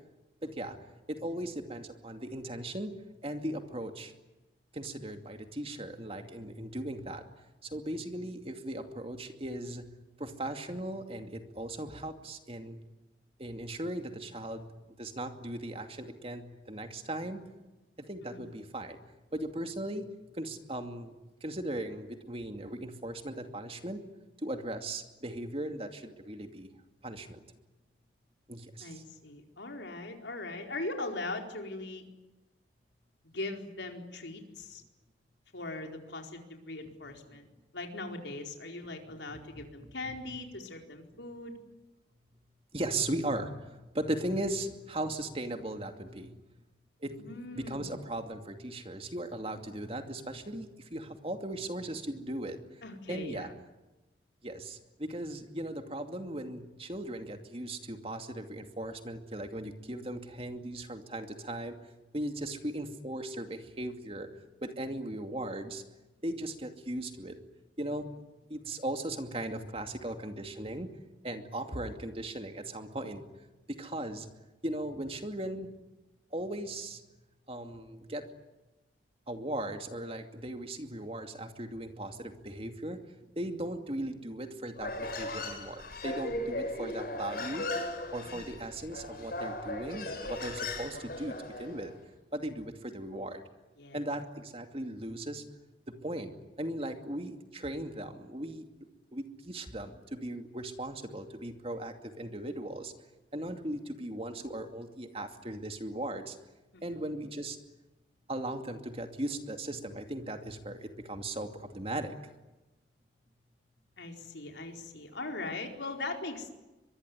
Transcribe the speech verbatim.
But yeah, it always depends upon the intention and the approach considered by the teacher, like in, in doing that. So basically, if the approach is professional and it also helps in in ensuring that the child does not do the action again the next time, I think that would be fine. But you personally, cons- um, considering between reinforcement and punishment to address behavior that should really be punishment. I Yes. see. All right, all right. Are you allowed to really give them treats for the positive reinforcement? Like nowadays, are you like allowed to give them candy, to serve them food? Yes, we are. But the thing is, how sustainable that would be. It becomes a Mm, problem for teachers. You are allowed to do that, especially if you have all the resources to do it. And okay, yeah, yeah. yes, because you know the problem when children get used to positive reinforcement, you like when you give them candies from time to time, when you just reinforce their behavior with any rewards, they just get used to it. You know, it's also some kind of classical conditioning and operant conditioning at some point because you know when children always um, get awards or like they receive rewards after doing positive behavior, they don't really do it for that behavior anymore. They don't do it for that value or for the essence of what they're doing, what they're supposed to do to begin with, but they do it for the reward. And Yes. that exactly loses the point. I mean, like we train them, we we teach them to be responsible, to be proactive individuals, and not really to be ones who are only after these rewards. And when we just allow them to get used to the system, I think that is where it becomes so problematic. I see, I see. All right. Well, that makes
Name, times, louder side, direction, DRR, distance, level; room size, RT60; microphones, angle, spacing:
voice 1, 0.4-2.9 3.2-4.1 4.7-7.2 7.6-9.9 10.2-12.8 13.4-14.6 15.0-17.4 18.0-19.1 19.3-21.1 21.4-24.0 24.4-26.7 27.0-27.4 28.5-29.0 39.3-39.6 40.1-40.2 42.7-46.4 47.0-47.2 47.5-52.7 53.1-53.5 54.4-61.8 62.1-64.3 64.6-65.8 66.2-67.3 67.8-68.1 68.5-70.9 71.2-73.3 73.8-74.3 74.6-75.7 76.3-77.0 77.5-78.3 79.3-83.0 83.4-87.7 88.1-91.9 92.3-93.4 93.9-95.4 95.9-96.3 96.6-98.6 99.1-102.9 103.3-106.4 106.8-107.6 108.3-112.1, right 1 dB, 35° right, 6 dB, 2.5 m, -38 dB
voice 2, 28.8-32.0 33.3-34.8 35.5-37.5 37.7-41.6 47.2-47.9 52.8-53.5 88.2-88.5 93.8-94.0 106.7-107.0 114.0-116.5, left 2 dB, 90° left, 3 dB, 4.4 m, -40 dB
Human voice, 84.7-91.8, left 2 dB, 55° left, 7.1 m, -37 dB
24.5 x 22.5 x 9.9 m, 1.1 s
head